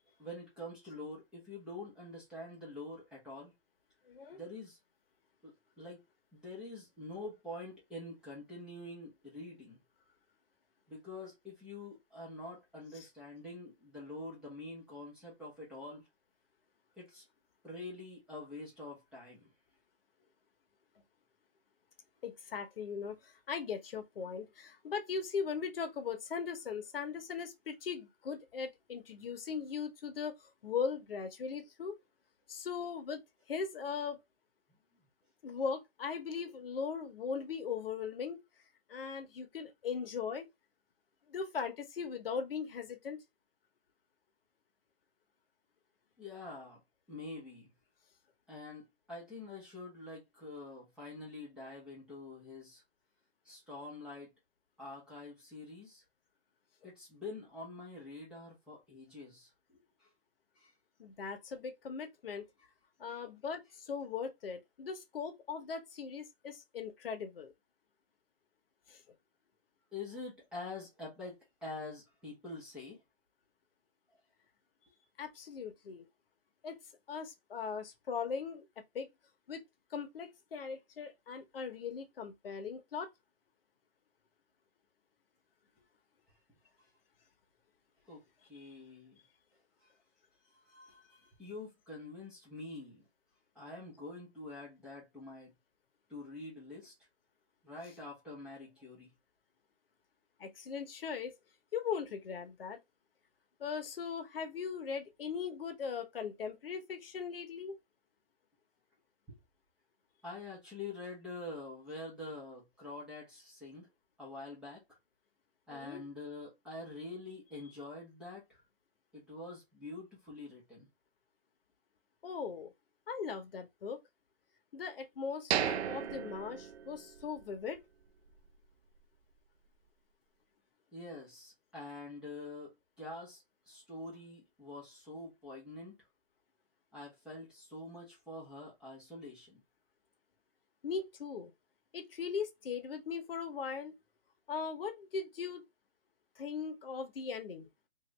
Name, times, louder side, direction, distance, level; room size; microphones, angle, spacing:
voice 1, 0.2-3.5 4.3-4.8 5.4-6.0 6.3-9.8 10.9-16.0 17.0-17.2 17.6-19.5 46.2-46.8 47.1-47.7 48.5-52.8 53.4-54.3 54.8-56.0 56.8-60.1 60.5-60.7 62.6-62.7 63.0-63.2 69.9-73.0 86.3-86.4 86.8-86.9 88.1-89.2 89.8-89.9 90.5-93.1 93.5-95.5 96.1-96.9 97.6-99.1 109.3-109.4 110.2-113.9 114.2-114.8 115.7-118.6 119.1-120.9 130.9-136.0 136.9-139.6, left 2 dB, 5° right, 0.7 m, -46 dB
voice 2, 4.1-4.4 22.2-32.0 32.5-34.2 35.4-38.4 38.9-40.5 41.3-43.2 61.0-62.4 63.0-67.5 68.9-69.0 75.2-76.0 76.6-76.8 77.1-78.6 78.9-79.1 79.5-79.6 79.9-83.1 100.4-101.3 101.7-102.8 103.6-107.8 115.7-116.0 122.2-122.7 123.1-124.0 124.7-127.8 140.8-141.5 141.9-143.9 144.5-145.6 146.4-147.7, left 6 dB, 60° left, 0.9 m, -39 dB
sound 1, 125.5-127.4 127.8-127.9 128.4-128.6, right 9 dB, 75° right, 0.5 m, -35 dB
3.0 x 2.6 x 3.2 m
hypercardioid pair, 155°, 33 cm